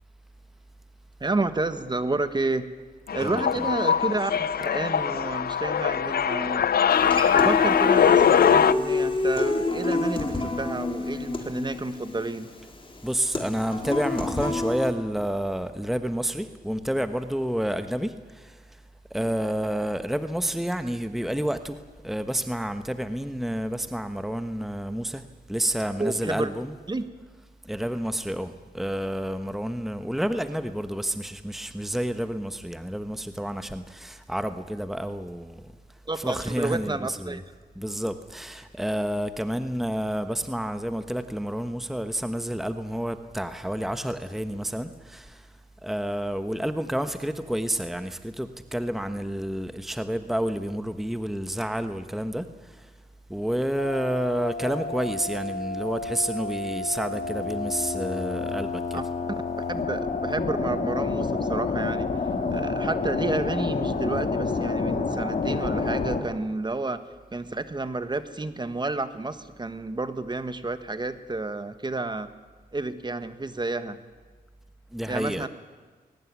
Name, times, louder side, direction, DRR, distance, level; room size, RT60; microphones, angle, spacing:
voice 1, 1.2-2.6 3.1-6.6 7.1-12.5 26.0-26.5 26.9-27.0 36.1-37.4 58.9-59.0 59.7-62.1 62.5-67.0 67.3-72.3 72.7-74.0 75.1-75.5, right 2 dB, 30° right, 11 dB, 1.5 m, -30 dB
sound 1, 3.1-8.7, left 8 dB, 80° left, 0.7 m, -22 dB
voice 2, 3.2-3.7 13.0-18.8 19.1-26.7 27.6-35.7 36.1-37.4 37.8-45.5 45.8-52.9 53.3-59.0 74.9-75.5, equal, ahead, 9 dB, 1.2 m, -29 dB
Human voice / Acoustic guitar, 6.9-14.9, left 2 dB, 35° left, 3.8 m, -28 dB
sound 2, 53.8-66.2, left 4 dB, 60° left, 2.7 m, -29 dB
21.5 x 19.0 x 9.6 m, 1.4 s
cardioid pair, 85°, 16 cm